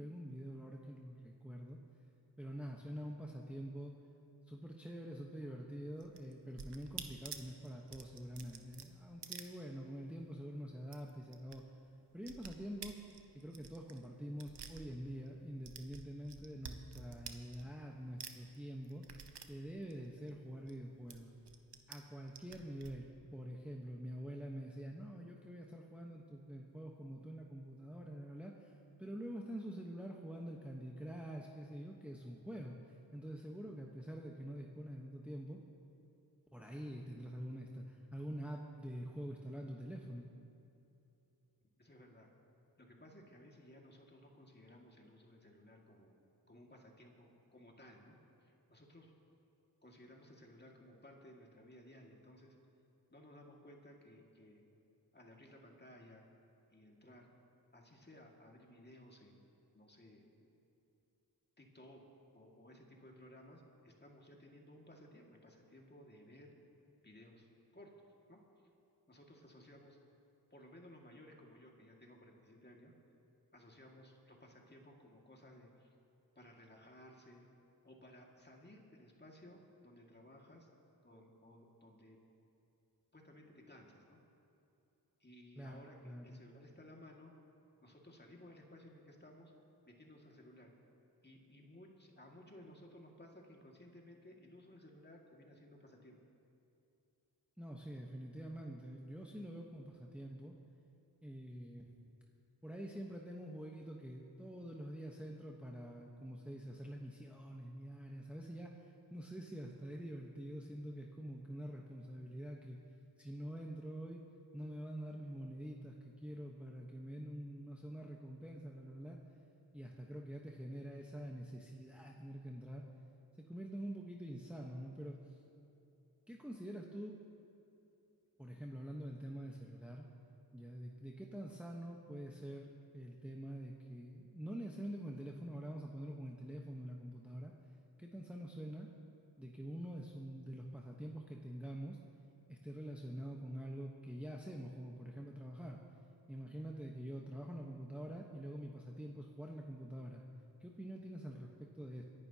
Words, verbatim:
en un video ahora que lo recuerdo, pero nada, suena un pasatiempo súper chévere, súper divertido, eh, pero también complicado, que no es para todos seguramente, aunque bueno, con el tiempo seguro uno se adapta y se acabó. Pero hay un pasatiempo que creo que todos compartimos hoy en día, independientemente de nuestra edad, nuestro tiempo, que debe de ser jugar videojuegos a cualquier nivel. Por ejemplo, mi abuela me decía, no, yo que voy a estar jugando en, tu, en juegos como tú en la computadora, bla, bla, bla, pero luego está en su celular jugando el Candy Crush, qué sé yo, que es un juego. Entonces seguro que a pesar de que no dispones de tanto tiempo, por ahí tendrás alguna, alguna app de juego instalada en tu teléfono. Eso es verdad. Lo que pasa es que a veces ya nosotros no consideramos el uso del celular como, como un pasatiempo como tal, ¿no? Nosotros consideramos el celular como parte de nuestra vida diaria, entonces no nos damos cuenta que, que al abrir la pantalla y entrar, así sea, a ver videos en, no sé, TikTok o, o ese tipo de programas, estamos ya teniendo un pasatiempo, el pasatiempo de ver videos cortos, ¿no? Nosotros asociamos, por lo menos los mayores como yo, que ya tengo cuarenta y siete años, asociamos los pasatiempos como cosas de, para relajarse o para salir del espacio donde trabajas o, o donde supuestamente te cansas, ¿no? Y claro, ahora que claro. el celular está a la mano, nosotros salimos del espacio en el que estamos metiéndonos al celular. Y, y much, a muchos de nosotros nos pasa que inconscientemente el uso del celular termina siendo pasatiempo. No, sí, definitivamente. Yo sí lo veo como pasatiempo. Eh, por ahí siempre tengo un jueguito que todos los días entro para, como se dice, hacer las misiones diarias. A veces ya no sé si hasta es divertido, siento que es como que una responsabilidad que si no entro hoy no me van a dar mis moneditas que quiero para que me den un, no sé, una recompensa, bla, bla, bla. Y hasta creo que ya te genera esa necesidad de tener que entrar. Se convierte en un poquito insano, ¿no? Pero, ¿qué consideras tú, por ejemplo, hablando del tema del celular, ya de, de qué tan sano puede ser el tema de que, no necesariamente con el teléfono, ahora vamos a ponerlo con el teléfono o la computadora, qué tan sano suena de que uno de, su, de los pasatiempos que tengamos esté relacionado con algo que ya hacemos, como por ejemplo trabajar? Imagínate que yo trabajo en la computadora y luego mi pasatiempo es jugar en la computadora. ¿Qué opinión tienes al respecto de esto?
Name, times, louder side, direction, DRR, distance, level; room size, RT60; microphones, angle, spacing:
voice 1, 0.0-1.8 2.4-3.9 4.5-11.6 12.1-13.0 13.3-19.1 19.5-21.3 21.9-35.6 36.5-40.3 85.6-85.8 86.0-86.4 97.6-100.6 101.2-101.9 102.6-108.7 109.1-112.8 113.2-114.2 114.5-119.2 119.7-122.9 123.4-125.4 126.3-127.2 128.4-130.1 130.5-137.5 138.0-138.9 139.4-142.0 142.5-145.8 146.3-150.2 150.6-152.0, equal, 5° right, -1 dB, 1.1 m, -46 dB
sound 1, 6.0-10.2 10.4-10.5 10.8-11.6 11.8-15.3 15.6-17.9 18.2-20.8 21.1-22.0 22.3-22.9, right 6 dB, 85° right, 0.9 m, -50 dB
voice 2, 41.8-42.3 42.8-46.2 46.5-49.1 49.8-52.6 53.1-54.6 55.1-56.3 56.7-57.3 57.7-59.4 59.7-60.5 61.6-62.0 62.3-66.6 67.0-67.5 67.7-68.4 69.1-70.0 70.5-73.0 73.5-75.9 76.4-77.5 77.8-80.7 81.0-82.2 83.1-84.2 85.2-87.3 87.8-89.5 89.9-90.7 91.2-96.2, left 1 dB, 25° left, 0 dB, 2.1 m, -58 dB
27.0 x 11.0 x 2.9 m, 2.8 s
cardioid pair, 55°, 40 cm